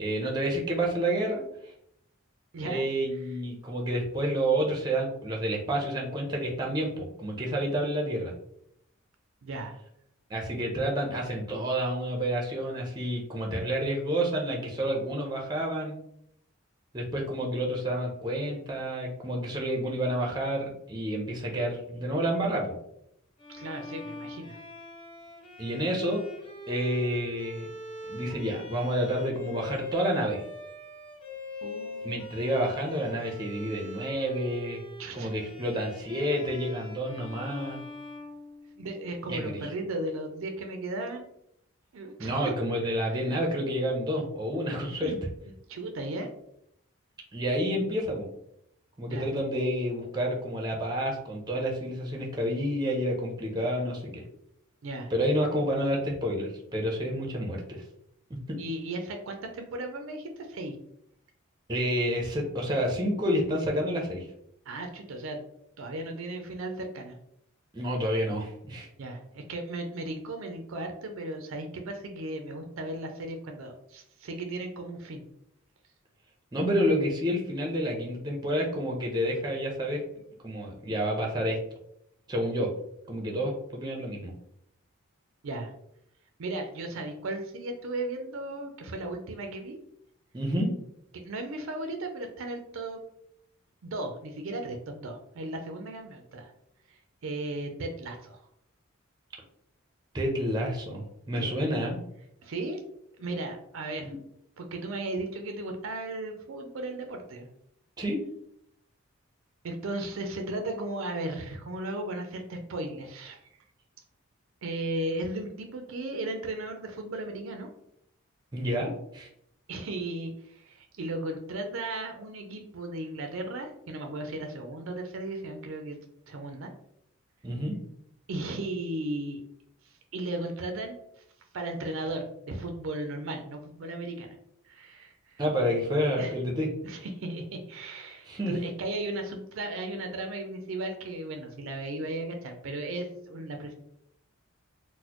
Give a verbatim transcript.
Eh, no te voy a decir qué pasa en la guerra, ¿Ya? eh, y como que después los otros se dan, los del espacio se dan cuenta que están bien, po, como que es habitable la Tierra. Ya. Así que tratan, hacen toda una operación así como terrible riesgosa en la que solo algunos bajaban. Después como que los otros se daban cuenta, como que solo algunos iban a bajar y empieza a quedar de nuevo la embarrada, po. Claro, sí, me imagino. Y en eso eh, dice ya, vamos a tratar de como bajar toda la nave. Y mientras iba bajando la nave se divide en nueve, como que explotan siete, llegan dos nomás. De- es como Es los brígido. perritos de los diez que me quedaban. No, y como de las diez naves creo que llegaron dos, o una con suerte. Chuta, ¿ya? Y ahí empieza, po. Como que Ya. tratan de buscar como la paz con todas las civilizaciones que había y era complicado, no sé qué. Ya. Pero ahí no es como para no darte spoilers, pero sí hay muchas muertes. ¿Y, y esas cuántas temporadas me dijiste? Seis. Eh, se- o sea, cinco y están sacando las seis. Ah, chuta, o sea, todavía no tienen final cercano. No, todavía no. Ya, es que me, me tincó, me tincó harto, pero ¿sabéis qué pasa? Que me gusta ver las series cuando sé que tienen como un fin. No, pero lo que sí, el final de la quinta temporada es como que te deja ya saber, como ya va a pasar esto. Según yo, como que todos opinan lo mismo. Ya. Mira, yo sabéis cuál serie estuve viendo, que fue la última que vi, Ujú. que no es mi favorita, pero está en el top dos, ni siquiera tres, top dos. Es la segunda que me gusta. Eh, Ted Lasso. Ted Lasso. Me Sí. suena. ¿Sí? Mira, a ver, porque tú me habías dicho que te gustaba el fútbol, el deporte. Sí. Entonces se trata como, a ver, ¿cómo lo hago para no hacerte spoiler? Eh, es de un tipo que era entrenador de fútbol americano Ya. y, y lo contrata un equipo de Inglaterra, que no me acuerdo si era segunda o tercera división, creo que segunda, Ujú. y, y le contratan para entrenador de fútbol normal, no fútbol americano. Ah, para que fuera el D T. Sí. Entonces, es que ahí hay una subtra- hay una trama principal que, bueno, si la veis vais a cachar, pero es la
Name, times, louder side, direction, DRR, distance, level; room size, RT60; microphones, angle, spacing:
voice 1, 0.0-1.7 2.6-8.3 10.3-15.9 16.9-22.7 25.6-26.2 26.7-27.7 28.1-30.4 32.0-34.8 35.1-37.8 39.3-39.7 42.2-45.1 47.3-48.3 49.0-54.2 55.1-57.8 58.3-58.6 61.7-64.3 67.7-68.9 76.5-80.0 80.4-81.6 82.3-82.7 83.1-84.3 90.3-90.7 100.1-102.0 104.0-104.2 108.0-108.2 118.5-119.3 127.4-127.8 135.4-136.7 138.2-138.5, equal, 20° right, 0 dB, 0.5 m, -29 dB
voice 2, 9.4-9.8 23.5-24.6 31.6-32.2 35.0-35.3 38.8-41.2 41.9-42.5 43.1-43.2 45.0-45.2 45.7-46.3 49.1-49.3 54.8-55.1 58.6-60.8 64.7-65.4 65.8-67.2 69.0-75.2 85.4-85.7 86.4-89.8 91.2-93.0 93.8-96.5 96.9-98.4 101.4-101.6 102.4-102.8 103.2-104.1 104.6-107.5 109.6-113.4 114.6-117.7 119.7-126.0 126.3-126.7 128.3-129.4 129.8-131.2 131.5-134.4 134.6-135.4 136.2-136.4 136.8-143.7, right 2 dB, 75° right, 4 dB, 0.4 m, -36 dB
Bowed string instrument, 23.4-39.1, left 2 dB, 25° left, 0.7 m, -43 dB
4.0 x 2.1 x 2.9 m, 0.75 s
head